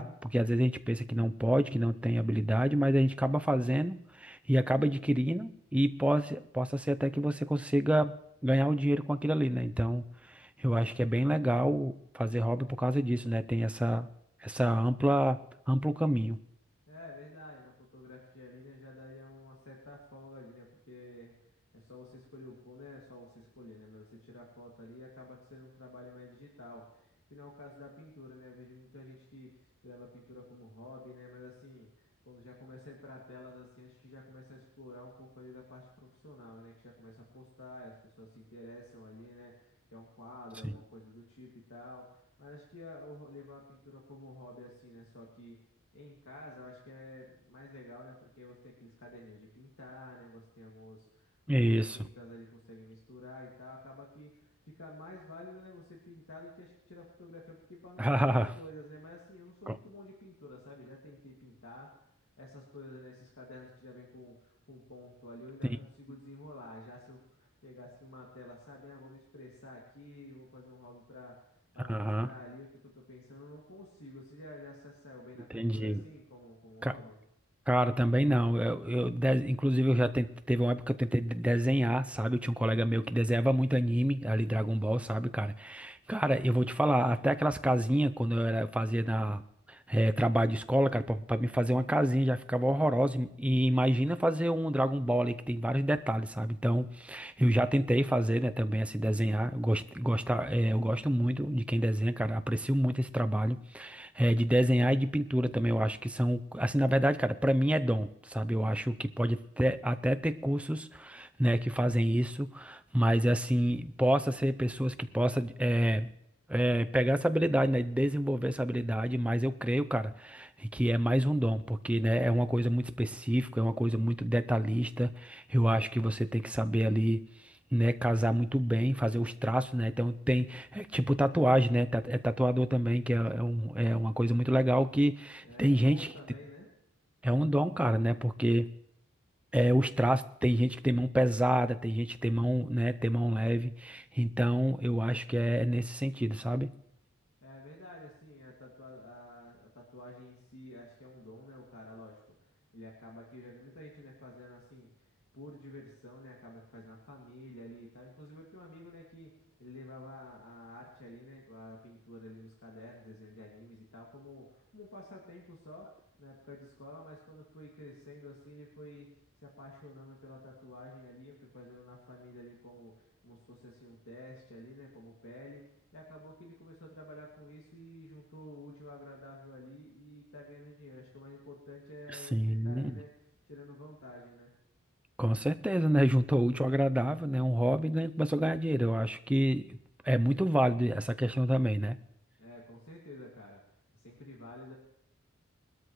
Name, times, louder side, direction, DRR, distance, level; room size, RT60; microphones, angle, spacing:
voice 1, 0.0-8.2 8.4-14.1 14.4-15.4 15.7-16.4 40.6-40.7 51.5-52.1 58.0-58.5 59.7-59.8 71.9-72.3 75.5-76.0 76.8-76.9 77.7-89.4 89.7-116.1 116.5-136.1 137.2-138.7 139.5-146.7 182.1-182.9 185.2-189.8 190.0-192.0, equal, 5° right, 11 dB, 0.5 m, -28 dB
voice 2, 16.9-21.3 21.7-45.6 45.9-77.2 135.4-136.7 147.4-155.1 155.3-159.3 159.6-169.1 169.4-183.1 183.5-184.5 192.4-193.6 193.9-194.7, left 1 dB, 65° left, -2 dB, 2.1 m, -50 dB
21.5 x 13.0 x 3.1 m, 0.75 s
head